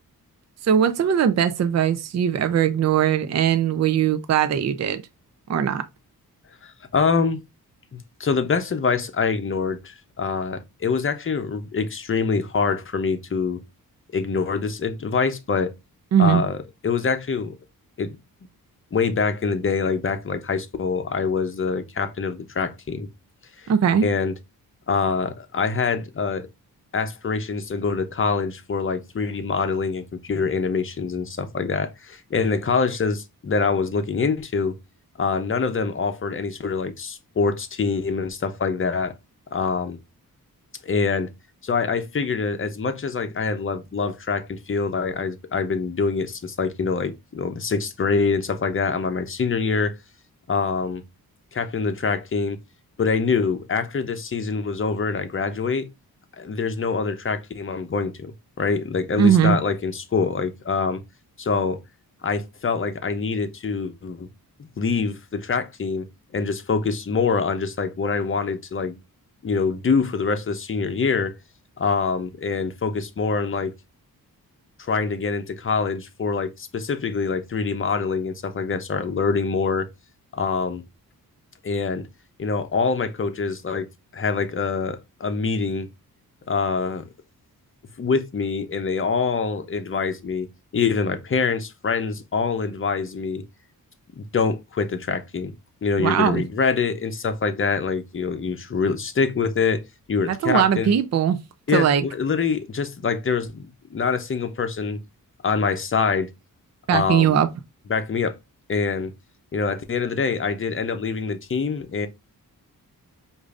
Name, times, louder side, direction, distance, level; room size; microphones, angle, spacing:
voice 1, 0.6-5.0 5.5-5.8 16.1-16.4 23.7-24.1 59.2-59.6 96.0-96.4 100.3-101.4 101.7-102.0 106.9-107.5, right 8 dB, 45° right, 0.5 m, -20 dB
voice 2, 6.6-7.4 7.9-13.6 14.1-15.7 16.2-16.6 16.8-17.5 18.0-18.2 18.9-23.1 23.6-23.7 24.0-24.3 24.9-26.5 26.9-34.8 35.2-39.2 39.5-40.0 40.8-41.3 41.6-50.0 50.5-51.0 51.5-52.6 53.0-55.9 56.4-61.0 61.4-61.8 62.2-64.3 64.6-66.1 66.3-69.0 69.4-71.3 71.8-73.7 74.8-79.9 80.3-80.8 81.6-82.1 82.4-83.9 84.1-85.9 86.5-87.1 88.0-90.5 90.7-93.4 94.2-95.5 95.8-99.8 100.1-100.9 101.7-105.0 105.4-106.3 106.9-107.4 107.9-108.4 108.7-109.1 109.5-112.1, left 5 dB, 35° left, 0.7 m, -25 dB
4.9 x 2.6 x 2.4 m
cardioid pair, 90°, 37 cm